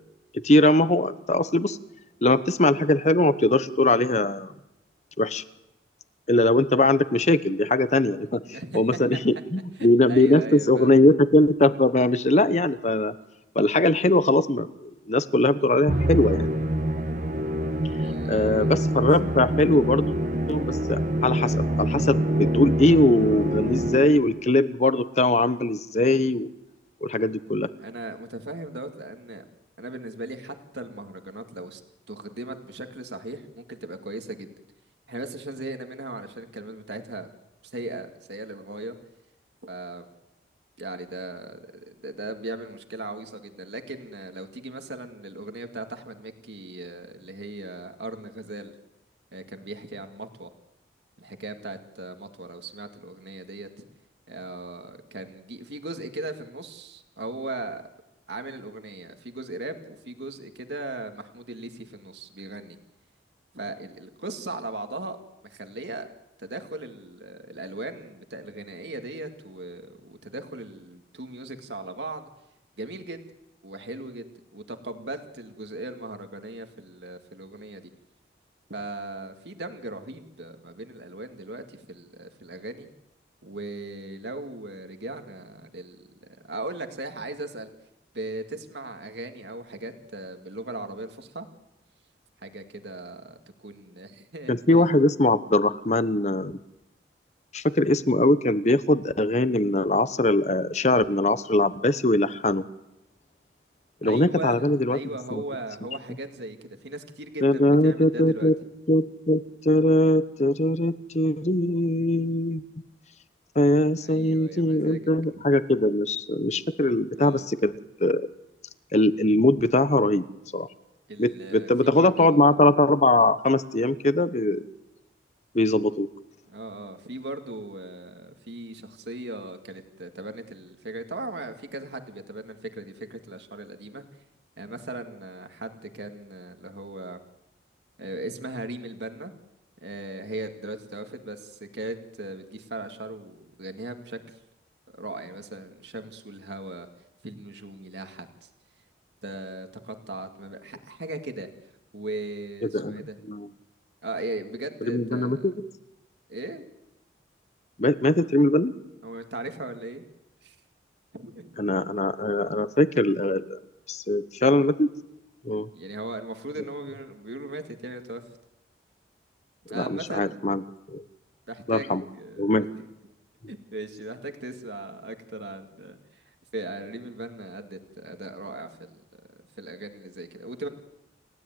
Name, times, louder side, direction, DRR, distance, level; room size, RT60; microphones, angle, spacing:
voice 1, 0.4-1.8 2.2-4.5 5.2-5.4 6.3-13.1 13.5-16.5 18.3-20.1 20.5-26.5 27.0-27.7 94.5-96.5 97.5-102.6 104.0-105.0 105.3-105.4 107.4-108.5 108.9-112.6 113.5-117.7 118.0-118.2 118.9-120.2 120.5-120.7 121.2-124.6 125.5-126.1 152.6-153.5 154.8-155.5 157.8-158.7 161.6-163.6 163.9-164.9 165.4-165.7 169.7-170.6 170.9-171.0 171.7-172.0 172.4-172.7, left 1 dB, 40° left, 14 dB, 1.0 m, -21 dB
voice 2, 8.5-9.2 9.8-11.0 18.0-19.1 27.8-29.4 29.8-31.8 32.1-34.5 35.1-37.3 37.6-39.0 39.6-40.1 40.8-48.7 49.3-50.5 51.2-53.7 54.3-57.8 58.3-62.8 63.5-65.2 65.4-66.1 66.4-72.3 72.8-73.2 73.6-74.3 74.5-77.9 78.7-82.9 83.4-87.7 88.1-91.5 92.4-93.4 93.6-94.9 104.0-104.6 104.9-108.5 114.0-115.0 117.2-117.4 121.1-122.4 126.5-134.0 134.6-137.2 138.0-139.3 139.8-144.2 144.9-146.9 147.2-148.5 149.2-151.5 151.9-153.2 154.0-155.5 156.3-156.6 159.0-160.0 160.4-160.6 161.1-161.6 165.7-168.2 169.7-170.4 171.5-172.9 173.5-176.0 176.5-179.0 179.6-180.7, right 2 dB, 75° right, 6 dB, 2.2 m, -38 dB
Musical instrument, 15.9-24.4, right 1 dB, 45° right, 1.3 m, -26 dB
29.0 x 16.0 x 9.2 m, 0.87 s
head